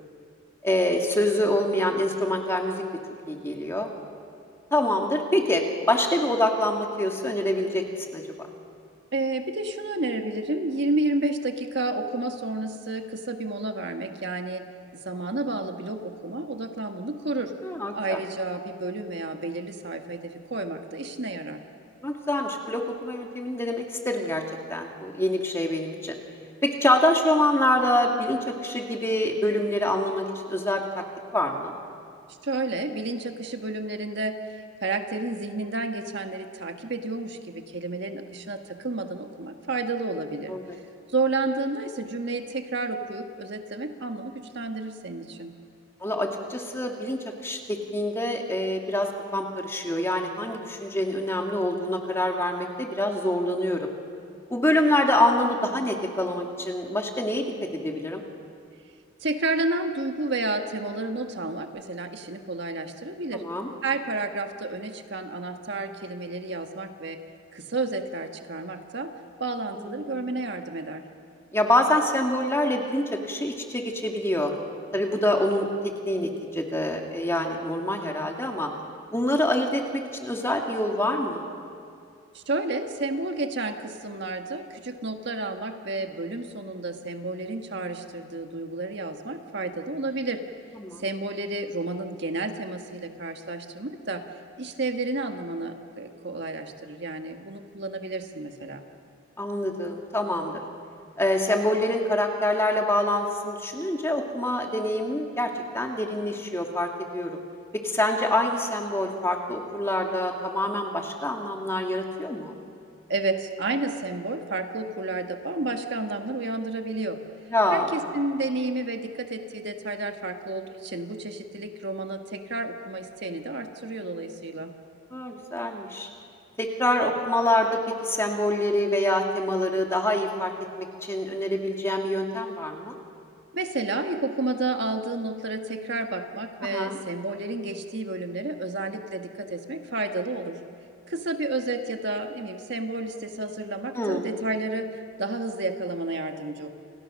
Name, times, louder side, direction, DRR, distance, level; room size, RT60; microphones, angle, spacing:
voice 1, 0.6-2.8 3.3-3.9 4.7-7.8 8.1-8.2 17.6-18.2 22.0-24.4 24.7-26.1 26.6-31.0 31.3-31.8 40.5-40.8 46.0-53.9 54.5-57.4 57.8-58.2 63.3-63.7 69.7-70.1 71.5-74.5 74.9-78.7 79.1-81.5 90.8-91.0 99.4-100.6 101.2-107.3 107.8-112.5 117.5-117.9 125.1-126.1 126.6-127.7 128.0-130.5 130.8-133.0 136.6-137.0 144.0-144.2, left 1 dB, 10° left, 1 dB, 2.4 m, -26 dB
voice 2, 9.1-14.6 14.9-17.5 17.9-21.6 32.4-40.5 41.1-45.5 59.2-63.4 63.8-67.2 67.5-69.1 69.4-71.0 82.3-90.4 91.0-94.2 94.6-98.8 113.1-117.2 117.7-124.7 133.5-140.6 141.1-144.9 145.2-146.7, right 2 dB, 55° right, 5 dB, 1.6 m, -31 dB
29.5 x 28.5 x 6.4 m, 2.4 s
head